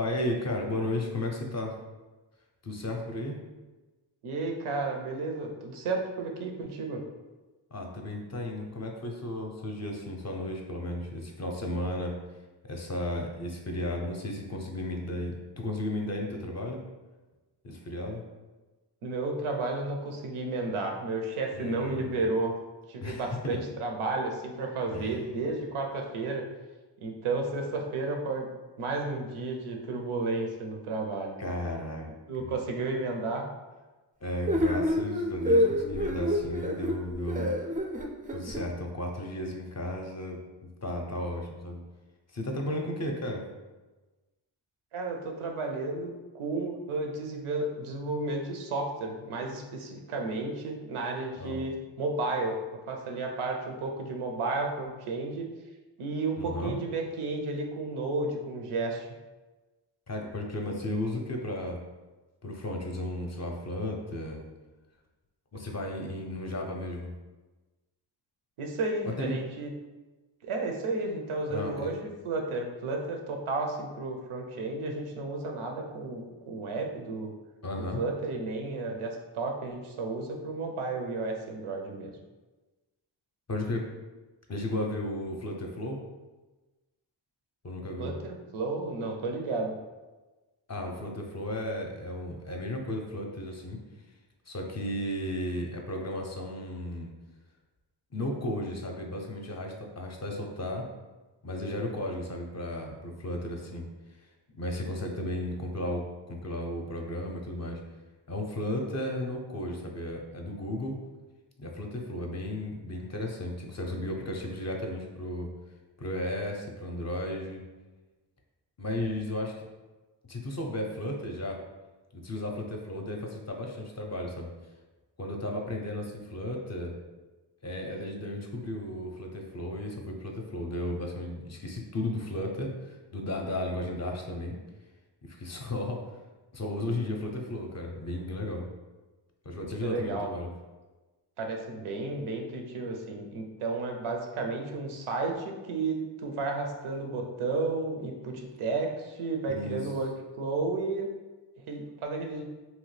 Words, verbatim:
E aí, cara, boa noite, como é que você tá? Tudo certo por aí? E aí, cara, beleza? Tudo certo por aqui contigo? Ah, também tá indo. Como é que foi seu, seu dia assim, sua noite, pelo menos, esse final de semana, essa, esse feriado? Não sei se conseguiu me dar aí. Tu conseguiu me dar aí no teu trabalho, esse feriado? No meu trabalho eu não consegui emendar, meu chefe não liberou. Tive bastante trabalho assim para fazer desde quarta-feira, então sexta-feira foi mais um dia de turbulência no trabalho. Tu Caraca. conseguiu emendar? É, graças a Deus consegui me dar assim, deu, deu tudo certo. Então, quatro dias em casa, tá, tá ótimo, sabe? Você tá trabalhando com o quê, cara? Cara, eu tô trabalhando com ah, desenvol- desenvolvimento de software, mais especificamente na área Ah, de mobile. Eu faço ali a parte um pouco de mobile, front-end e um pouquinho de aham. back-end ali com Node, com Jest. Cara, pode crer, mas você usa o quê pra, pro front? Usa um, sei lá, Flutter? Ou você vai em- no Java mesmo? Isso aí, a Até. gente é isso aí, a gente tá usando Ah, hoje Flutter, Flutter total assim pro front-end, a gente não usa nada com com o app do do aham. Flutter e nem a desktop, a gente só usa pro mobile, iOS e Android mesmo. Pode crer. Já chegou a ver o Flutter Flow? Ou nunca viu? Flutter, Flow, não tô ligado. Ah, o Flutter Flow é, é, um, é a mesma coisa do Flutter, assim. Só que é programação no code, sabe? Basicamente arrasta, arrastar e soltar, mas eu gero o código, sabe? Para o Flutter, assim. Mas você consegue também compilar o, compilar o programa e tudo mais. É um Flutter no code, sabe? É, é do Google. E a Flutter Flow é bem, bem interessante. Você consegue subir o aplicativo diretamente pro, pro iOS, pro Android. Mas eu acho que se tu souber Flutter já, se usar Flutter Flow deve facilitar bastante o trabalho, sabe? Quando eu tava aprendendo assim Flutter, é, daí daí eu descobri o Flutter Flow e só foi pro Flutter Flow. Daí eu basicamente esqueci tudo do Flutter, do, da, da linguagem Dart também. E fiquei só, só uso hoje em dia Flutter Flow, cara. Bem, bem legal. Acho que vai te Que ajudar também no legal. trabalho. Parece bem, bem intuitivo assim. Então é basicamente um site que tu vai arrastando o botão, input text, vai criando o Isso. workflow e re- faz aquele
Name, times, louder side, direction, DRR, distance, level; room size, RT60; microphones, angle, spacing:
voice 1, 0.0-1.7 2.6-3.4 7.7-12.1 12.7-16.8 17.6-18.2 21.5-22.2 23.0-23.6 24.9-25.1 31.4-32.1 32.4-32.5 34.2-37.5 38.3-40.4 40.8-41.8 42.3-43.4 51.4-51.6 56.4-56.8 60.1-61.8 62.4-64.4 65.5-67.1 69.0-69.4 71.5-72.0 77.6-78.0 83.5-83.8 84.5-86.0 87.6-88.1 90.7-93.8 94.5-97.1 98.1-100.9 101.4-103.9 104.6-107.8 108.3-111.0 111.6-115.5 116.0-117.6 118.8-119.6 120.3-121.6 122.1-124.5 125.2-126.9 127.6-134.5 135.3-136.0 136.5-138.6 139.4-140.5 149.5-149.8, left 1 dB, 35° left, 1 dB, 0.5 m, -34 dB
voice 2, 4.2-7.0 19.0-22.5 22.9-26.4 27.0-28.5 28.8-31.3 32.3-33.4 44.9-52.6 52.9-55.5 56.0-59.1 68.6-69.7 70.4-77.3 78.0-82.1 88.0-89.7 139.8-140.3 141.4-150.1 150.4-151.1 151.7-152.4, right 3 dB, 85° right, 2 dB, 0.6 m, -32 dB
sound 1, 34.5-38.6, left 1 dB, 20° right, 0.3 m, -27 dB
2.9 x 2.1 x 3.2 m, 1.2 s
cardioid pair, 65°, 48 cm